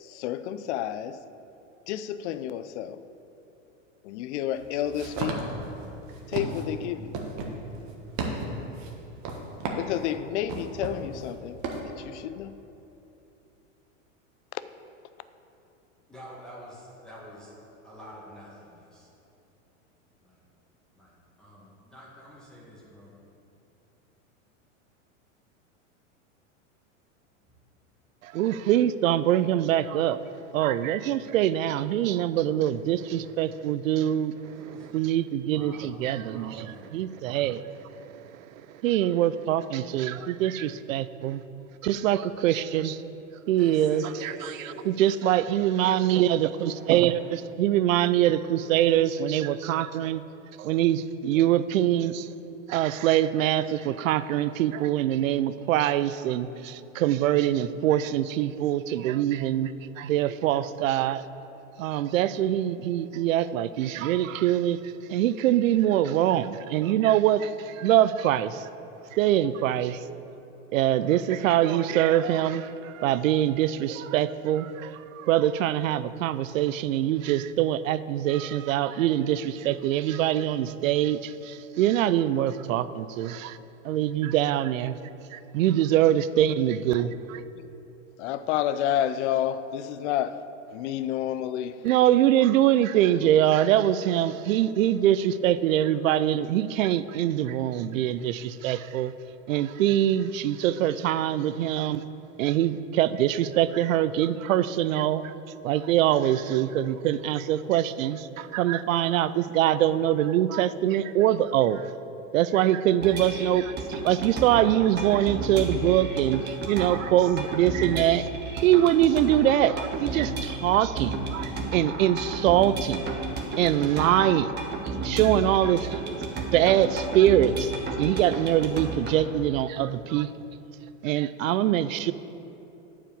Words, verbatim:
circumcise, discipline yourself. When you hear an elder speak, take what they give you. Because they may be telling you something that you should know. That, that was that was a lot of nothingness. Like, like, um, Doctor, I'm gonna say this, bro. Ooh, please don't bring him back up. Oh, let him stay down. He ain't nothing but a little disrespectful dude who needs to get it together, man. He's sad. He ain't worth talking to. He's disrespectful. Just like a Christian. He is. He just like, he remind me of the Crusaders. He remind me of the Crusaders when they were conquering, when these European uh, slave masters were conquering people in the name of Christ and converting and forcing people to believe in their false god. Um, that's what he, he, he act like. He's ridiculing, and he couldn't be more wrong. And you know what? Love Christ. Stay in Christ. Uh, this is how you serve him, by being disrespectful. Brother trying to have a conversation and you just throwing accusations out. You done disrespected everybody on the stage. You're not even worth talking to. I'll leave you down there. You deserve to stay in the goo. I apologize, y'all. This is not me normally. No, you didn't do anything, J R. That was him. He he disrespected everybody. He came in the room being disrespectful. And Thee, she took her time with him, and he kept disrespecting her, getting personal, like they always do, because he couldn't answer a question. Come to find out, this guy don't know the New Testament or the Old. That's why he couldn't give us no, like you saw you was going into the book and, you know, quoting this and that. He wouldn't even do that. He just talking and insulting and lying, showing all this bad spirits. And he got the nerve to be projecting it on other people. And I'm going to make sure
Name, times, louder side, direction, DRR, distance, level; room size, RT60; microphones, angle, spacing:
voice 1, 0.0-1.2 1.9-3.0 4.0-5.4 6.3-7.2 9.8-11.6 12.0-12.5 14.5-14.6 86.9-87.1 88.2-90.4 90.7-91.8, left 11 dB, 65° left, 13 dB, 0.5 m, -30 dB
sound 1, 4.5-11.8, right 3 dB, 45° right, 1.4 m, -34 dB
voice 2, 16.1-17.6 17.8-19.1 20.2-20.4 20.9-23.2 34.5-35.0 35.5-35.9 36.2-36.9 42.5-42.6 43.6-45.1, equal, ahead, -8 dB, 1.9 m, -47 dB
voice 3, 28.2-30.2 30.5-34.5 34.9-36.7 36.9-37.6 38.1-38.2 38.8-41.4 41.8-43.0 43.5-44.5 44.9-50.2 50.6-52.3 52.7-59.7 60.0-61.2 61.8-64.8 65.1-68.7 69.1-70.0 70.7-83.6 83.8-85.0 85.3-87.4 91.8-99.1 99.5-102.0 102.4-105.3 105.6-111.9 112.3-118.3 118.5-123.0 123.6-124.5 125.0-125.9 126.3-127.7 128.0-130.3 131.0-132.1, right 12 dB, 85° right, 15 dB, 0.5 m, -24 dB
sound 2, 113.0-129.2, right 3 dB, 25° right, 1.3 m, -33 dB
8.8 x 5.0 x 7.0 m, 2.9 s
hypercardioid pair, 120°, 39 cm